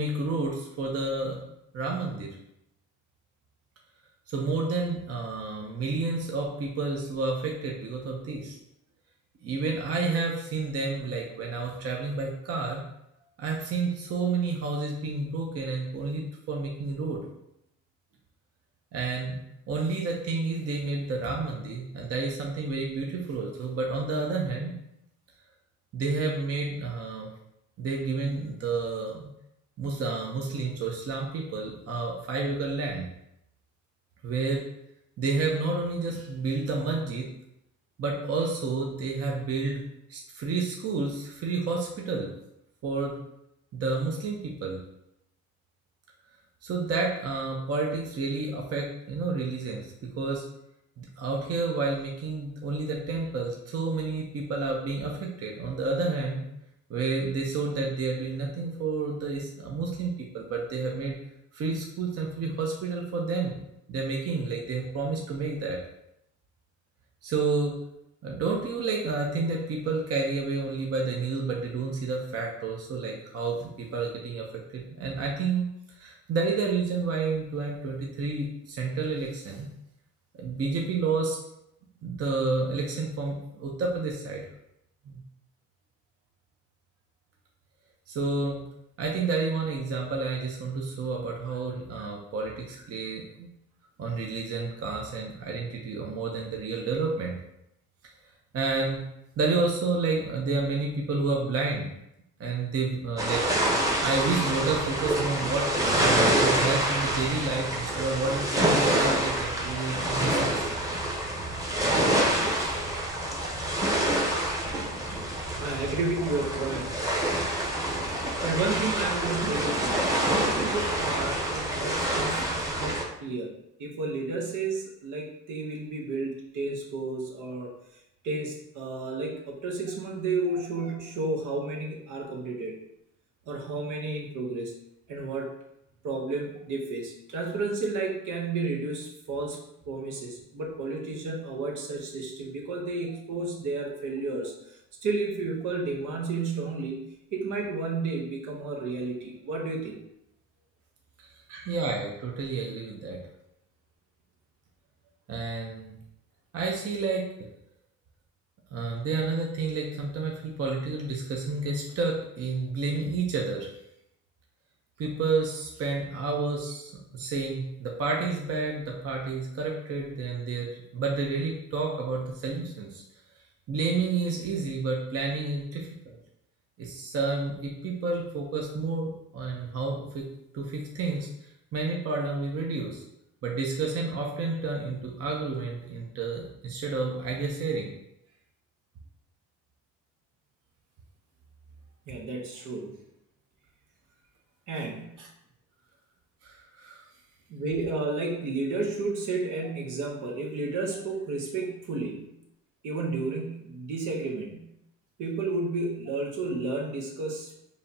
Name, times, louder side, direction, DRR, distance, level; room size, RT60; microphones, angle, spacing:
voice 1, 0.0-1.4 1.7-2.3 4.3-8.6 9.4-12.8 13.4-17.3 18.9-19.4 19.7-24.8 25.9-27.3 27.8-29.3 29.8-33.1 34.2-34.7 35.2-37.3 38.0-39.8 40.1-42.3 42.8-43.2 43.7-44.8 46.6-50.4 51.0-56.4 56.9-61.2 61.5-63.6 63.9-65.8 67.2-67.8 68.2-75.6 76.0-79.7 80.4-81.4 82.0-84.4 85.1-85.2 88.1-88.6 89.0-93.5 94.0-97.3 98.5-99.1 99.4-101.9 102.4-103.4 104.0-105.7 105.9-110.7 130.5-130.6 151.7-153.2 155.3-155.9 156.5-157.3 158.7-163.7 165.0-170.7 170.9-173.0 173.7-176.2 176.8-180.2 180.5-181.3 181.7-183.0 183.4-187.9 196.4-197.0, right 4 dB, 50° right, -1 dB, 0.8 m, -30 dB
sound 1, 103.2-123.0, right 1 dB, 10° right, 0.8 m, -27 dB
voice 2, 115.6-117.0 118.2-123.5 123.8-127.7 128.2-132.8 133.5-134.7 135.1-135.5 136.0-147.0 147.3-150.0 151.5-151.7 192.1-192.9 194.7-195.3 197.5-202.3 202.8-204.7 205.2-207.5, right 3 dB, 80° right, 1 dB, 1.0 m, -32 dB
4.9 x 2.8 x 2.7 m, 0.80 s
cardioid pair, 90°, 30 cm